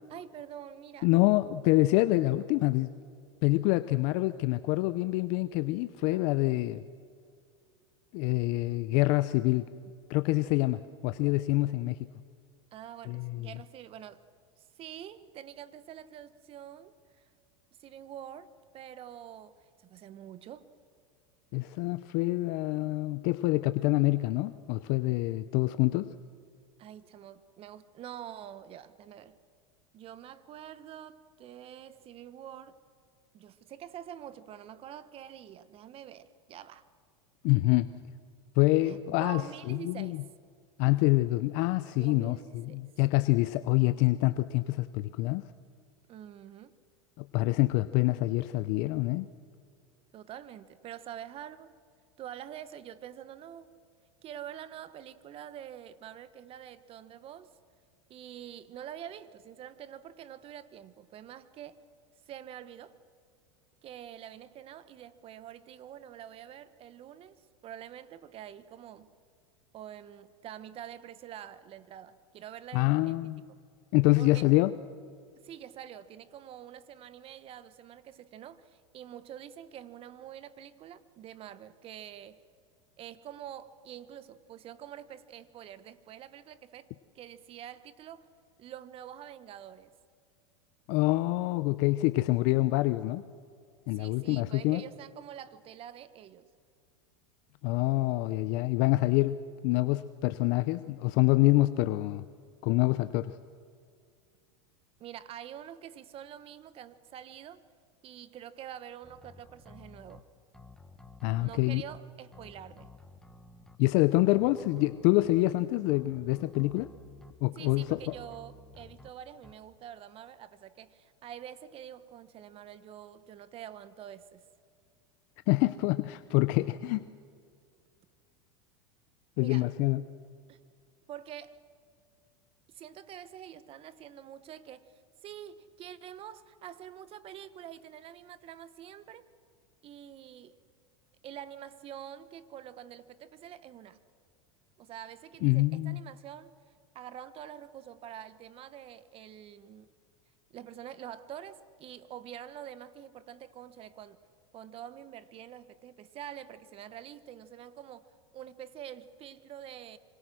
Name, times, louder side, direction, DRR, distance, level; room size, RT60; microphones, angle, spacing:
voice 1, 0.1-1.1 6.0-6.2 12.7-14.2 14.6-17.3 17.8-20.7 26.8-29.4 29.9-32.8 33.3-36.9 38.8-40.2 41.9-42.8 46.1-46.8 50.1-51.7 52.2-53.7 54.2-57.5 58.1-61.8 62.3-63.0 63.8-69.1 69.7-73.2 73.5-73.6 74.2-74.5 75.4-82.4 83.0-86.9 87.1-88.3 88.6-89.9 93.9-96.5 105.0-107.6 108.0-110.2 111.4-112.9 117.5-124.4 129.4-129.7 130.5-130.6 131.1-131.6 132.7-134.9 135.2-139.2 139.8-140.6 141.2-144.0 144.8-146.5 146.9-149.9 150.5-154.2 154.5-158.1 158.3-160.0, right 10 dB, 40° right, 14 dB, 1.4 m, -46 dB
voice 2, 1.0-2.9 3.4-6.8 8.1-9.7 10.1-12.0 13.1-13.5 21.5-26.1 37.4-37.9 38.6-40.2 40.8-45.5 47.2-49.3 72.7-73.4 73.9-74.7 90.9-93.2 93.9-94.8 97.6-102.2 102.6-103.3 111.2-111.8 113.8-116.9 117.4-118.1 125.5-127.1 129.4-130.0 145.4-146.0, left 19 dB, 55° left, 13 dB, 0.8 m, -26 dB
sound 1, 109.0-110.2 110.5-112.0 112.3-113.8 114.1-115.5 115.9-117.3 117.7-119.1 119.4-119.5, left 2 dB, 5° left, 2.0 m, -53 dB
26.0 x 25.5 x 6.3 m, 2.2 s
hypercardioid pair, 110°, 15 cm